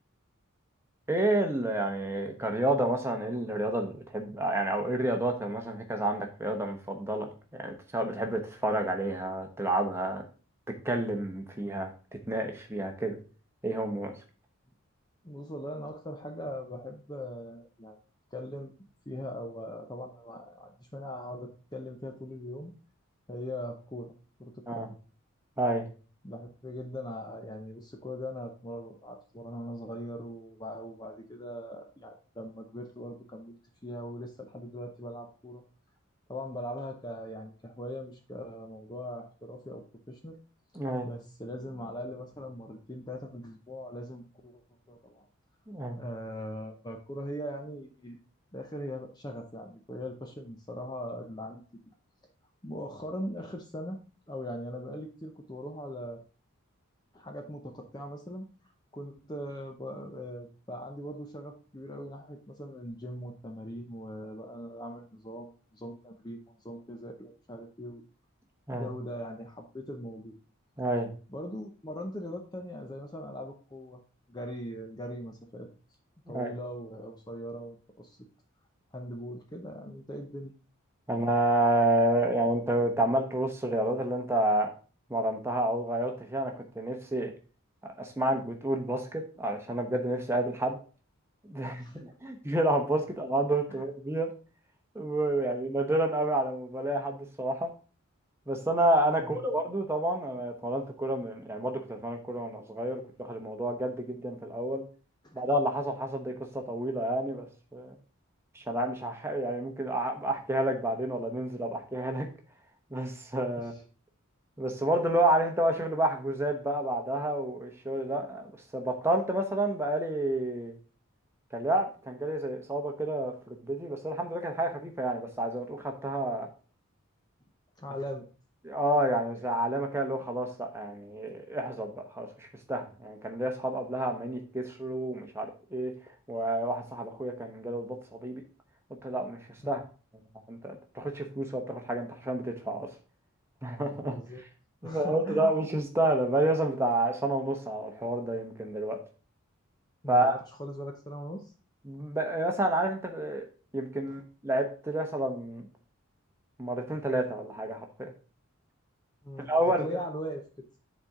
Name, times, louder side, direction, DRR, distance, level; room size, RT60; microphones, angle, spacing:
voice 1, 1.1-7.3 7.6-10.2 10.8-11.9 12.3-13.2 13.6-14.1 24.7-24.9 25.6-25.9 40.7-41.1 45.7-46.0 68.7-68.9 70.8-71.1 76.3-76.5 81.1-84.7 85.1-87.3 88.0-90.8 91.4-94.3 94.9-97.7 98.5-104.8 105.3-107.5 107.7-108.0 108.5-112.3 112.9-113.7 114.6-120.8 121.5-126.5 128.6-135.9 136.3-138.4 139.0-139.4 139.6-139.8 140.5-142.9 143.6-144.2 144.8-149.0 150.1-150.4 151.8-153.5 153.7-155.7 156.6-158.1 159.5-159.9, right 1 dB, 10° right, 4 dB, 0.9 m, -29 dB
voice 2, 15.2-18.0 18.3-22.7 23.3-24.1 24.4-25.0 26.2-33.6 33.8-35.6 36.3-40.4 41.0-44.6 44.9-45.3 46.0-48.2 48.5-51.6 52.6-54.0 54.3-56.2 57.1-58.5 58.9-68.0 68.7-70.4 71.3-74.0 74.3-75.7 76.3-78.2 78.9-80.5 91.6-92.0 93.7-93.8 99.2-99.4 105.2-105.4 127.8-128.3 139.6-139.7 144.1-144.4 144.8-145.5 150.0-151.5 154.1-154.2 159.2-160.4, equal, 20° left, 3 dB, 0.7 m, -40 dB
10.0 x 4.2 x 3.6 m, 0.37 s
head